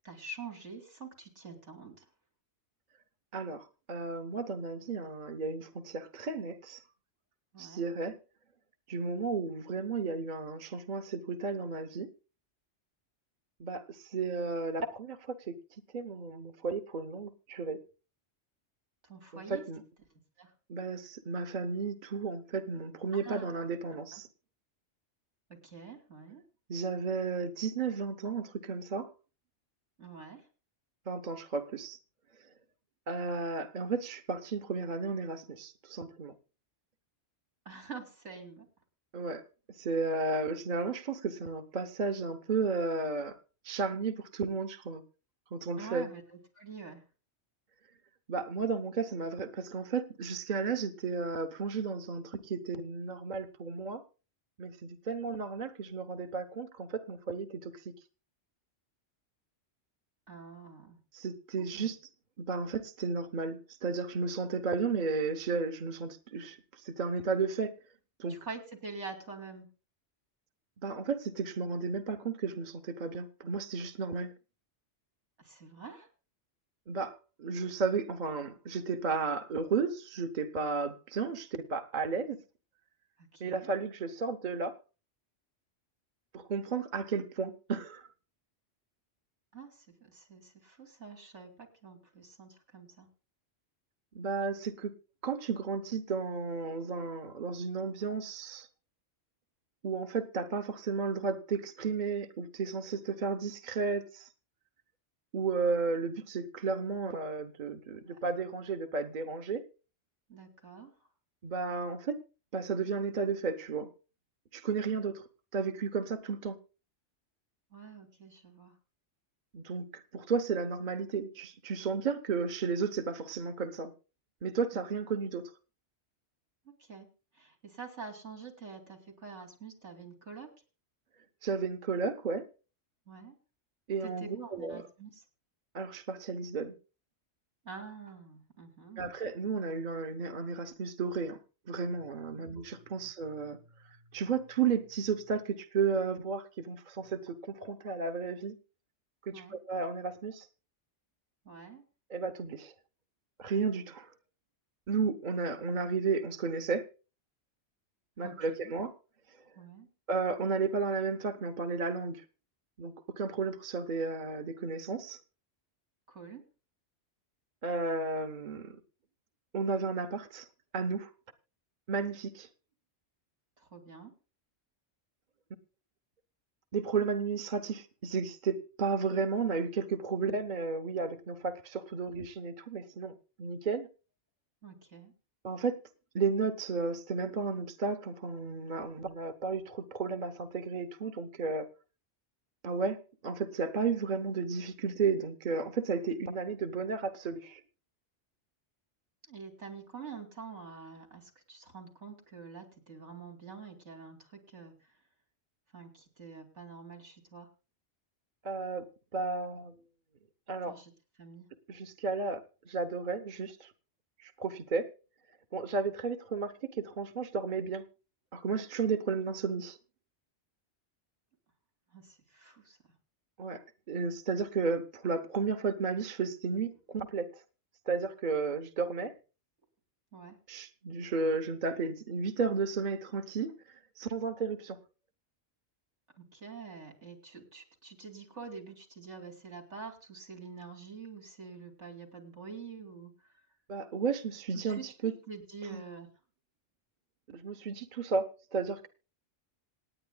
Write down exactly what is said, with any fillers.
Tu changé sans que tu t'y attendes? Alors, heu, moi dans ma vie, hein, il y a une frontière très nette, je Ouais, dirais, du moment où vraiment il y a eu un changement assez brutal dans ma vie. Bah, c'est, heu, la première fois que j'ai quitté mon mon foyer pour une longue durée. ton En foyer, fait, m c'est-à-dire? bah, c ma famille, tout, en fait, mon premier pas dans Ah! D'accord. l'indépendance. OK, ouais. J'avais dix-neuf vingt ans, un truc comme ça. Ouais, vingt ans, je crois, plus. Heu et en fait, je suis partie une première année en Erasmus, tout simplement. same. Ouais, c'est, heu, généralement, je pense que c'est un passage un peu, heu, charnier pour tout le monde, je crois, quand on le Ouais, fait. mais de folie, ouais. Bah, moi, dans mon cas, ça m'a vrai parce qu'en fait, jusqu'à là, j'étais, heu, plongée dans un truc qui était normal pour moi, mais c'était tellement normal que je me rendais pas compte qu'en fait, mon foyer était toxique. Ah! C'était OK. juste bah, en fait, c'était normal. C'est-à-dire que je me sentais pas bien, mais je je me sentais j c'était un état de fait. Tu Donc croyais que c'était lié à toi-même? bah, en fait, c'était que je me rendais même pas compte que je me sentais pas bien. Pour moi, c'était juste normal. Ah, c'est vrai? Bah, je savais enfin, j'étais pas heureuse, j'étais pas bien, j'étais pas à l'aise, mais il a OK. fallu que je sorte de là pour comprendre à quel point. Ah, c'est c'est c'est fou ça, je savais pas qu'on pouvait se sentir comme ça. Bah, c'est que quand tu grandis dans un dans une ambiance où en fait, tu as pas forcément le droit de t'exprimer, où tu es censée te faire discrète, où, heu, le but c'est clairement, heu, de de de pas déranger, de pas être dérangé, D'accord. bah, en fait, bah, ça devient un état de fait, tu vois? Tu connais rien d'autre. Tu as vécu comme ça tout le temps. Ouais, OK, je vois. Donc pour toi, c'est la normalité. Tu tu sens bien que chez les autres, c'est pas forcément comme ça. Mais toi, tu as rien connu d'autre. OK, et ça, ça a changé, tu es tu as fait quoi Erasmus? Tu avais une coloc? J'avais une coloc, ouais, Ouais. et Tu en étais gros, où en heu, Erasmus? alors je suis partie à Lisbonne. Ah! Mais Mmh. après, nous, on a eu un une un Erasmus doré, hein. Vraiment, heu, maintenant que j'y repense, heu, tu vois tous les petits obstacles que tu peux avoir qui vont censés te confronter à la vraie vie, que tu peux Ouais, pas en Erasmus? ouais, Eh bah, tu oublies. Rien du tout. Nous, on a on arrivait, on se connaissait, ma coloc et OK, moi. ouais. Heu, on n'allait pas dans la même fac, mais on parlait la langue, donc aucun problème pour se faire des, heu, des connaissances. Cool. Hem, on avait un appart à nous, magnifique. Trop bien. Les problèmes administratifs, ils existaient pas vraiment. On a eu quelques problèmes, heu, oui, avec nos facs, surtout d'origine et tout, mais sinon nickel. OK. En fait, les notes, heu, c'était même pas un obstacle, enfin, on a on n'a pas eu trop de problèmes à s'intégrer et tout, donc heu, bah, ouais, en fait, il y a pas eu vraiment de difficultés, donc heu, en fait, ça a été une année de bonheur absolu. Et tu as mis combien de temps à à ce que tu te rendes compte que là, tu étais vraiment bien et qu'il y avait un truc, heu, enfin qui était pas normal chez toi? Heu, bah, Enfin alors, chez ta famille? jusqu'à là, j'adorais, juste, je profitais. Bon, j'avais très vite remarqué qu'étrangement, je dormais bien, alors que moi, j'ai toujours des problèmes d'insomnie. Ah, c'est fou ça. Ouais, heu, c'est-à-dire que pour la première fois de ma vie, je faisais des nuits complètes. C'est-à-dire que je dormais, Ouais. ch je je me tapais d huit heures de sommeil tranquille, sans interruption. OK, et tu tu tu t'es dit quoi au début? Tu t'es dit: «Ah bah, c'est l'appart» ou «C'est l'énergie» ou «C'est le pas il y a pas de bruit» ou Bah, ouais, je me suis tout de dit un petit suite peu tu t'es dit, tout heu je me suis dit tout ça. C'est-à-dire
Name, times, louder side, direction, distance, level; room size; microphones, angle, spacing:
voice 1, 0.0-2.0 7.5-7.8 19.0-19.6 20.4-20.5 23.2-23.4 24.1-24.2 25.5-26.4 30.0-30.4 37.6-38.7 45.8-46.2 46.5-47.0 60.3-61.0 61.5-61.9 68.3-69.7 75.4-76.1 83.2-83.7 89.5-93.1 108.1-108.2 110.3-110.9 117.7-118.7 124.7-124.8 126.8-127.1 127.3-130.5 133.1-133.3 134.0-135.2 137.6-139.1 149.3-149.6 151.4-151.8 158.2-158.3 158.6-158.7 159.6-159.9 166.1-166.4 173.6-174.1 184.6-185.1 199.3-204.7 205.7-207.5 210.7-210.9 211.2-211.5 221.9-222.8 230.1-230.4 236.2-243.1 244.7-244.8 245.3-246.1, right 5 dB, 80° right, 3.3 m, -46 dB
voice 2, 3.3-6.8 7.6-8.2 8.9-12.1 13.6-15.6 15.9-17.8 19.3-19.8 20.7-24.3 26.7-29.1 31.1-32.0 33.1-36.3 39.1-39.4 39.7-43.4 43.6-45.0 45.5-46.1 48.3-54.0 54.6-57.9 61.1-62.0 62.4-67.8 68.2-68.4 70.8-74.3 76.9-82.4 83.4-84.8 86.3-88.1 94.1-94.9 95.2-98.7 99.8-104.3 105.3-109.6 111.4-112.2 112.5-113.9 114.5-115.3 115.5-116.6 119.5-123.9 124.4-125.5 131.4-132.5 133.9-134.8 135.7-136.7 139.0-141.4 141.7-143.6 143.9-148.6 149.3-150.5 152.1-152.7 153.4-154.1 154.9-156.9 158.2-158.9 160.1-162.2 162.8-165.2 167.6-168.8 169.5-170.5 170.7-171.1 171.9-172.5 176.7-183.1 183.4-183.9 185.4-185.8 186.1-191.7 192.6-197.6 208.4-208.9 209.1-209.7 210.5-210.8 211.7-213.7 214.2-214.9 215.5-217.8 218.3-219.8 223.4-227.4 227.9-229.1 230.5-234.8 243.7-245.1 245.7-245.8 247.3-248.9, right 4 dB, 45° right, 1.0 m, -33 dB
27.0 x 9.5 x 2.2 m
omnidirectional pair, 1.2 m